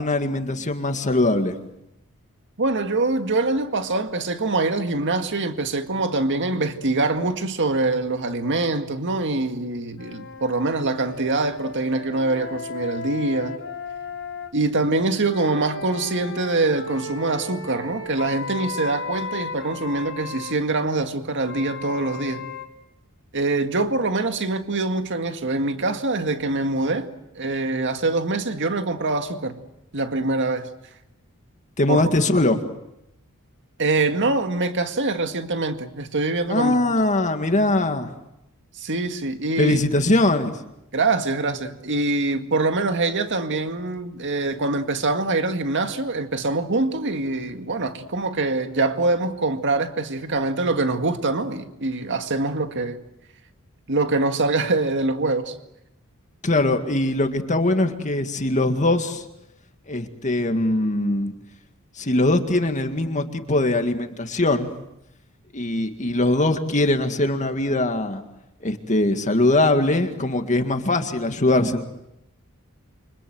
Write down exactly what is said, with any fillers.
una alimentación más saludable? Bueno, yo, yo el año pasado empecé como a ir al gimnasio y empecé como también a investigar mucho sobre los alimentos, ¿no? Y, y por lo menos la cantidad de proteína que uno debería consumir al día. Y también he sido como más consciente de- del consumo de azúcar, ¿no? Que la gente ni se da cuenta y está consumiendo que si cien gramos de azúcar al día todos los días. Eh, yo por lo menos sí me cuido mucho en eso. En mi casa, desde que me mudé, eh, hace dos meses, yo no he comprado azúcar la primera vez. ¿Te mudaste Por, solo? eh, no, me casé recientemente. Estoy viviendo con mi esposa. Ah, mirá. Sí, sí. Y Felicitaciones. gracias, gracias. Y por lo menos ella también, eh, cuando empezamos a ir al gimnasio, empezamos juntos y bueno, aquí como que ya podemos comprar específicamente lo que nos gusta, ¿no? Y, y hacemos lo que, lo que nos salga de, de los huevos. Claro, y lo que está bueno es que si los dos, este, mm, si los dos tienen el mismo tipo de alimentación y, y los dos quieren hacer una vida, este, saludable, como que es más fácil ayudarse.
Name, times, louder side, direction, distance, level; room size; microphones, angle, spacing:
voice 1, 0.0-1.6 31.8-32.6 36.5-38.1 39.6-40.5 56.4-59.2 59.9-61.3 62.0-64.7 65.5-68.2 68.6-71.8, left 2 dB, 35° left, 2.0 m, -21 dB
voice 2, 2.6-13.6 14.5-22.4 23.3-27.1 27.4-29.6 29.9-30.7 31.9-32.0 33.8-36.8 38.8-39.8 40.9-53.0 53.9-55.5, right 2 dB, 55° right, 2.0 m, -24 dB
sound 1, 10.0-14.5 15.2-20.6 21.4-22.7, left 4 dB, 65° left, 3.3 m, -35 dB
29.0 x 25.5 x 7.9 m
head